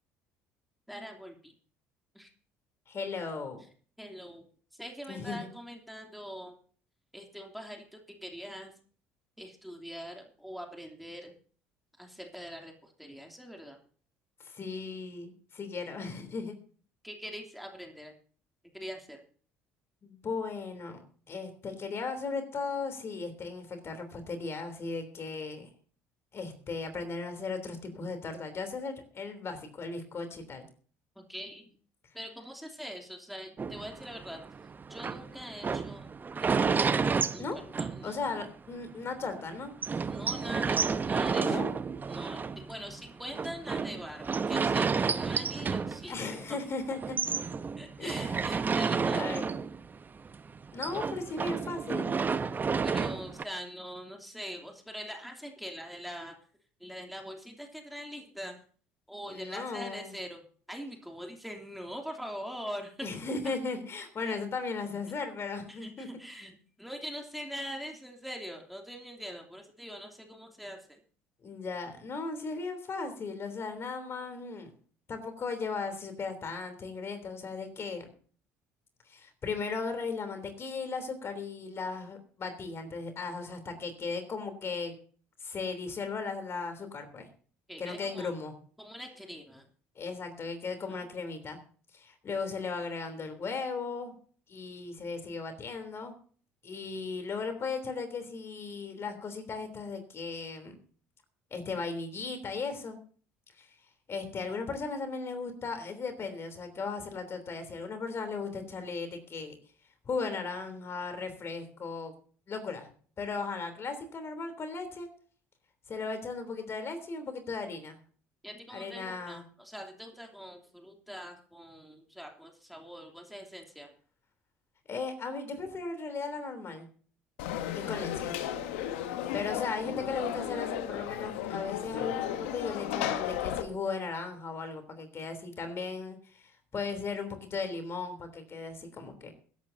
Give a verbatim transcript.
Dara volví. Hello. Hello. ¿Sabes que me estaba comentando este un pajarito que querías estudiar o aprender acerca de la repostería? Eso es verdad. Sí, sí quiero. ¿Qué queréis aprender? ¿Qué quería hacer? Bueno, este, quería sobre todo, sí, este, en efecto, repostería, así de que, este, aprender a hacer otros tipos de tortas. Yo sé hacer el básico, el bizcocho y tal. Ok. Pero ¿cómo se hace eso? O sea, te voy a decir la verdad. Yo nunca he hecho una ¿No? torta, O no, sea, n- una torta, ¿no? no, nada de eso, nada de eso. No, de- bueno, si cuentan las de barro, que sí, con un anillo, sí. De resto, Ay. No, pero sí es bien fácil. pero, o sea, no, no sé, o sea, pero la haces que la de la, la de las bolsitas que traen lista, o ya la haces de No. cero. Ay, mi como dicen, no, por favor. Bueno, eso también lo sé hacer, pero... No, yo no sé nada de eso, en serio, no estoy mintiendo, por eso te digo, no sé cómo se hace. Ya, no, sí es bien fácil, o sea, nada más, mm, tampoco lleva, si supieras, tantos ingredientes, o sea, de que primero agarráis la mantequilla y el azúcar y las batí antes, de- ah, o sea, hasta que quede como que se disuelva la, la azúcar, pues, Que que no quede quede en como, grumo, como una crema. exacto, que quede como una Ajá. cremita. Luego se le va agregando el huevo y se sigue batiendo. Y luego le puedes echar de que si las cositas estas de que, este, vainillita y eso. Este, a algunas personas también les gusta, es depende, o sea, qué vas a hacer la torta y así. A algunas personas les gusta echarle de que jugo de naranja, refresco, locura. Pero a la clásica normal con leche, se le va echando un poquito de leche y un poquito de harina. ¿Y a ti cómo te gusta? Harina, O sea, ¿a ti te gusta con frutas, con, o sea, con ese sabor, con esa esencia? eh, a mí yo prefiero en realidad la normal, que con leche. Pero o sea, hay gente que le gusta hacer así, por lo menos a veces algunos, como te digo, le echan de que si jugo de naranja o algo para que quede así. También puede ser un poquito de limón para que quede así como que.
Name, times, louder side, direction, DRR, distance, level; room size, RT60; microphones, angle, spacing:
voice 1, 0.9-1.5 2.1-2.3 4.0-6.6 7.1-8.7 9.4-11.3 12.0-13.8 17.0-18.1 18.7-19.2 31.1-31.7 32.1-34.4 34.9-36.8 37.3-38.3 40.1-41.6 42.1-46.6 47.8-49.3 52.8-56.4 56.8-58.6 59.1-60.4 60.7-63.1 64.2-64.4 65.7-71.0 87.7-88.4 88.8-89.6 90.9-91.0 118.4-123.9 127.8-127.9, equal, ahead, 2 dB, 2.9 m, -43 dB
voice 2, 2.9-3.6 5.1-5.5 14.4-16.5 20.0-21.0 21.3-25.7 26.3-30.6 37.4-37.6 38.0-39.7 41.3-41.7 46.1-47.2 48.0-48.4 49.1-49.6 50.7-52.1 59.3-60.1 63.0-66.1 71.4-74.7 75.1-78.1 79.1-85.0 85.4-87.3 87.8-88.5 89.9-91.6 91.9-94.1 94.5-96.1 96.6-100.8 101.5-103.0 103.6-103.7 104.1-109.6 110.0-112.1 112.5-112.9 113.2-115.1 115.9-118.0 118.7-119.4 124.9-126.9 127.7-128.4 129.3-139.3, left 4 dB, 40° left, 7 dB, 3.4 m, -37 dB
sound 1, 33.6-38.5 38.9-39.0 39.3-39.4 39.8-46.6 46.9-50.0 50.2-53.4, right 5 dB, 30° right, 0.9 m, -31 dB
Conversation / Crowd, 127.4-133.6, left 11 dB, 80° left, 1.1 m, -34 dB
21.5 x 11.5 x 2.8 m, 0.43 s
hypercardioid pair, 65°, 6 cm